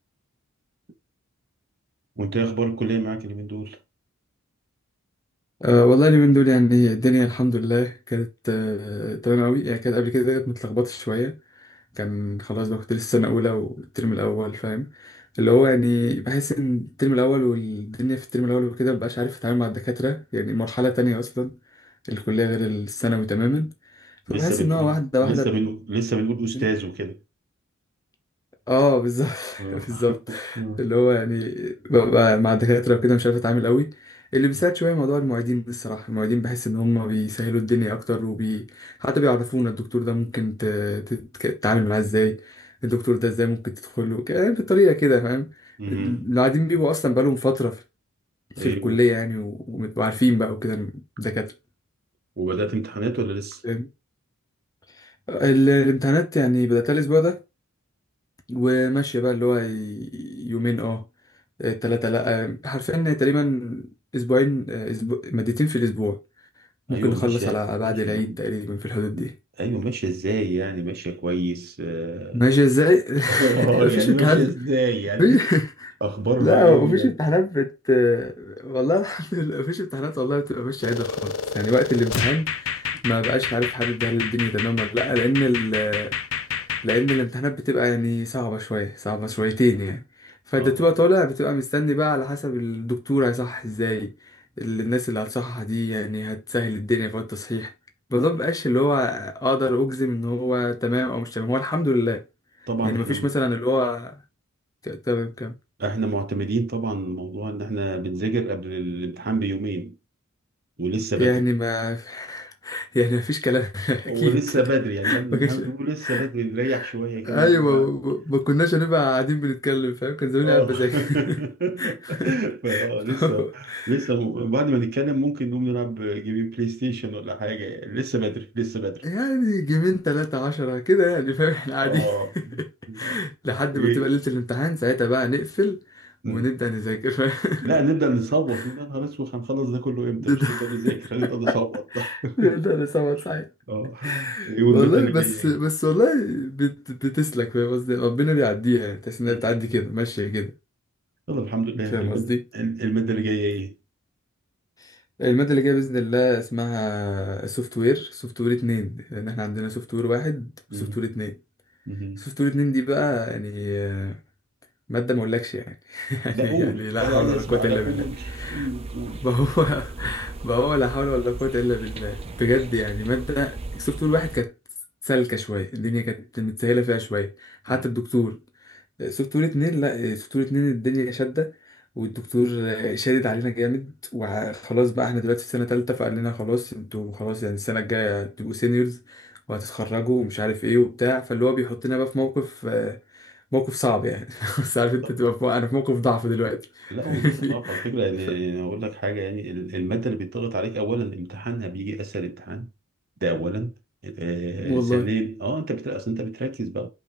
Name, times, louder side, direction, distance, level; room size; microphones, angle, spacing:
voice 1, 2.2-3.8 24.3-27.2 29.6-30.8 34.5-34.6 45.8-46.2 48.6-49.0 52.4-53.6 66.9-68.4 69.1-69.3 69.6-72.4 73.3-75.3 76.0-77.1 90.6-90.8 102.7-103.3 105.8-110.0 110.8-111.4 114.1-117.9 120.4-129.0 131.8-132.3 132.9-133.2 133.7-134.1 136.2-136.5 137.6-142.5 143.7-145.4 149.3-149.6 151.3-153.7 160.7-161.0 161.9-162.3 166.3-169.2 177.7-177.9 196.9-202.7 203.2-203.7 204.0-206.9, right 2 dB, 45° right, 0.9 m, -26 dB
voice 2, 5.6-11.3 12.0-21.5 22.1-23.7 24.3-25.5 26.5-26.7 28.7-45.5 45.9-47.8 48.6-51.5 53.6-53.9 55.0-57.4 58.5-61.0 61.6-66.2 66.9-69.3 72.3-74.5 75.2-75.9 76.4-86.2 86.8-94.1 94.6-97.7 98.1-102.2 102.8-104.1 104.8-105.5 111.2-114.4 115.0-115.7 116.0-116.3 116.6-116.9 117.2-121.4 121.8-122.3 122.7-124.0 129.0-132.1 132.9-137.7 140.3-141.6 141.9-143.5 144.0-150.5 151.9-152.4 155.2-161.3 162.2-164.2 164.9-168.0 168.4-168.7 169.2-174.5 175.0-178.4 178.7-181.5 182.0-197.9 204.6-205.1, left 1 dB, 15° left, 0.9 m, -23 dB
sound 1, 80.8-87.2, left 7 dB, 65° left, 0.7 m, -28 dB
sound 2, 167.0-174.4, right 3 dB, 25° right, 0.6 m, -36 dB
5.5 x 5.2 x 5.1 m
head